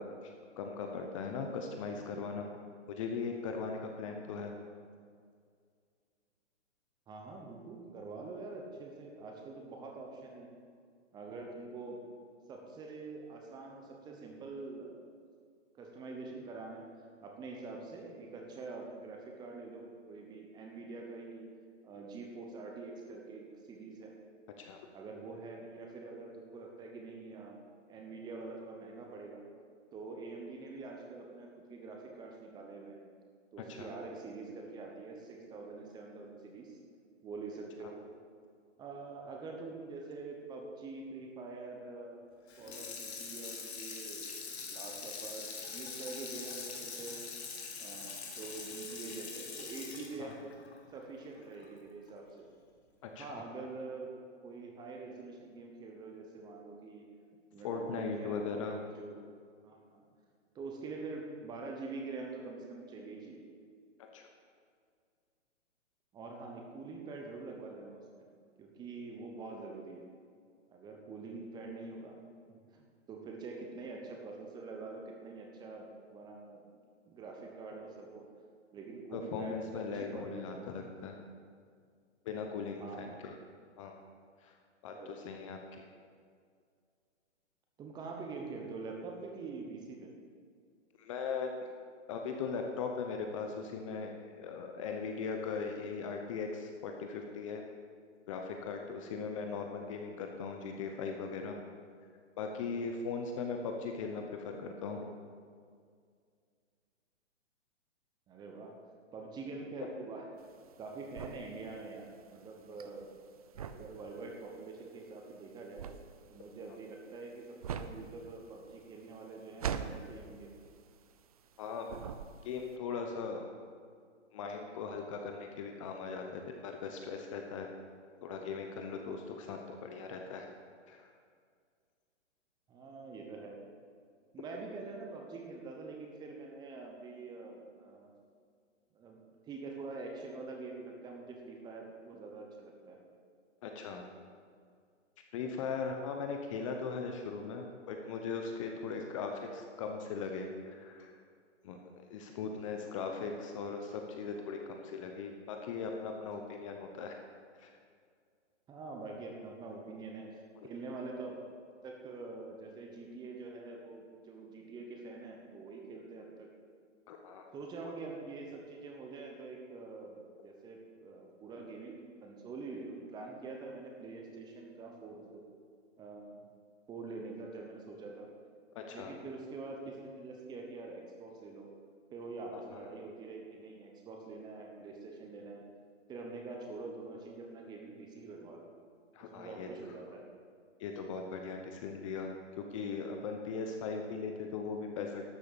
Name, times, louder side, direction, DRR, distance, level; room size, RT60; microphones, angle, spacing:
voice 1, 0.0-2.5 3.0-4.5 24.6-24.8 33.7-33.9 50.2-50.3 53.0-53.3 57.6-58.8 64.0-64.3 79.1-81.2 82.2-83.3 83.8-83.9 84.4-84.5 84.8-85.9 91.0-91.5 92.1-97.6 98.3-101.5 102.4-105.0 121.6-121.9 122.4-123.5 124.3-127.7 128.2-130.5 130.9-131.1 143.6-144.0 145.3-151.1 151.6-151.8 152.1-157.2 157.6-157.7 167.1-167.4 167.8-167.9 178.7-179.1 182.5-182.6 189.1-189.7 190.8-192.3 192.6-195.2, left 5 dB, 25° left, 3 dB, 0.8 m, -39 dB
voice 2, 7.1-10.5 11.1-12.1 12.5-15.0 15.7-16.8 17.2-21.5 21.8-24.2 24.9-29.4 29.9-33.0 33.5-36.8 37.2-38.0 38.8-42.2 42.6-44.3 44.6-47.2 47.8-50.5 50.9-52.5 53.2-54.1 54.4-57.1 57.5-59.2 59.6-60.1 60.5-63.4 66.1-68.3 68.6-70.0 70.7-72.2 72.5-76.6 77.0-78.3 78.7-80.7 82.8-83.1 84.9-85.2 87.8-90.1 108.3-108.8 109.1-110.3 110.8-113.1 113.6-115.9 116.3-120.5 132.7-133.6 134.3-138.1 138.9-143.0 158.7-160.4 160.6-161.4 161.7-166.5 167.5-175.4 176.0-176.5 176.9-178.3 178.9-181.7 182.1-185.6 186.1-188.7 189.2-190.2, right 3 dB, 10° right, 1 dB, 1.0 m, -45 dB
Water tap faucet / Sink (filling or washing), 42.5-51.7 52.1-52.2, left 5 dB, 60° left, 2.3 m, -43 dB
sound 1, 110.4-121.6 121.9-122.7, right 7 dB, 30° right, 0.4 m, -42 dB
12.5 x 6.7 x 6.9 m, 2.1 s
hypercardioid pair, 145°, 37 cm